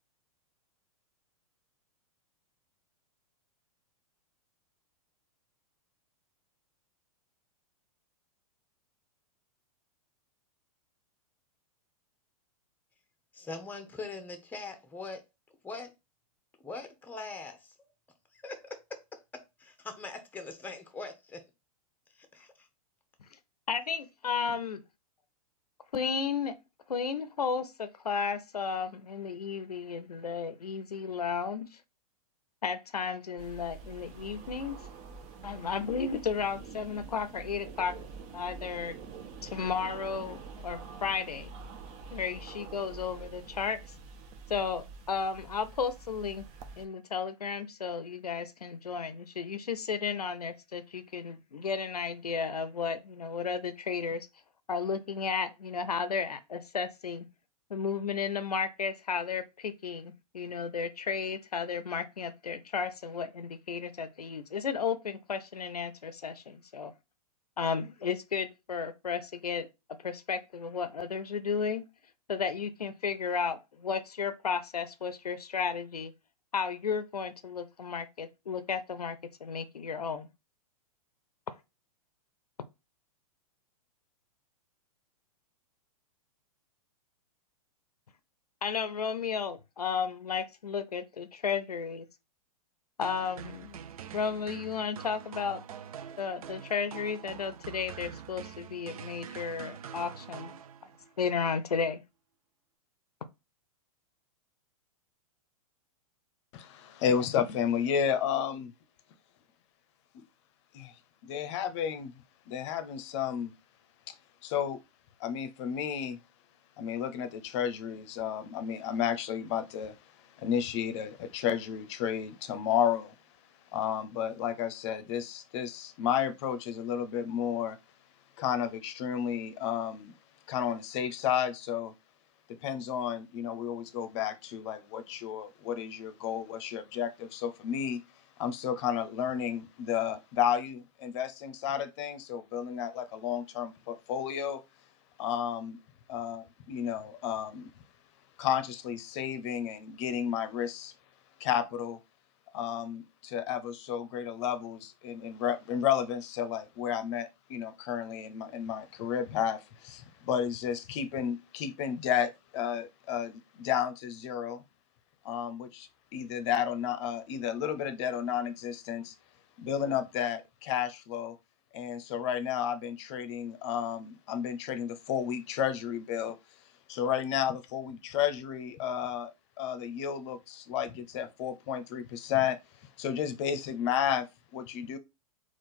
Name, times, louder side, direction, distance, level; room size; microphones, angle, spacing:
voice 1, 13.3-15.2 15.6-15.9 16.6-17.9 18.3-21.4 22.2-22.7, left 3 dB, 10° left, 0.8 m, -42 dB
voice 2, 23.7-24.8 25.9-26.5 26.9-31.8 32.6-34.8 35.4-37.9 38.3-39.0 39.4-41.5 42.1-44.0 44.5-46.5 46.8-54.3 54.7-57.3 57.7-66.9 67.6-69.7 70.0-71.8 72.3-76.1 76.5-80.3 88.6-92.1 93.0-93.8 94.1-95.6 96.2-100.6 101.2-102.0, left 6 dB, 90° left, 0.5 m, -33 dB
sound 1, 33.4-46.9, right 5 dB, 35° right, 0.8 m, -46 dB
sound 2, 93.0-101.1, right 8 dB, 70° right, 0.5 m, -45 dB
voice 3, 106.5-108.7 110.1-110.2 110.7-110.9 111.2-112.1 112.5-113.5 114.1-114.2 114.4-114.8 115.2-116.2 116.8-120.0 120.4-123.1 123.7-127.8 128.4-130.1 130.5-131.9 132.5-138.0 138.4-144.6 145.2-145.8 146.1-147.7 148.4-150.9 151.4-152.0 152.5-164.6 165.2-169.1 169.6-171.3 171.7-176.4 176.9-179.3 179.6-182.6 183.0-184.3 184.5-185.0, left 9 dB, 50° left, 0.6 m, -32 dB
3.6 x 2.5 x 4.2 m
hypercardioid pair, 110°, 19 cm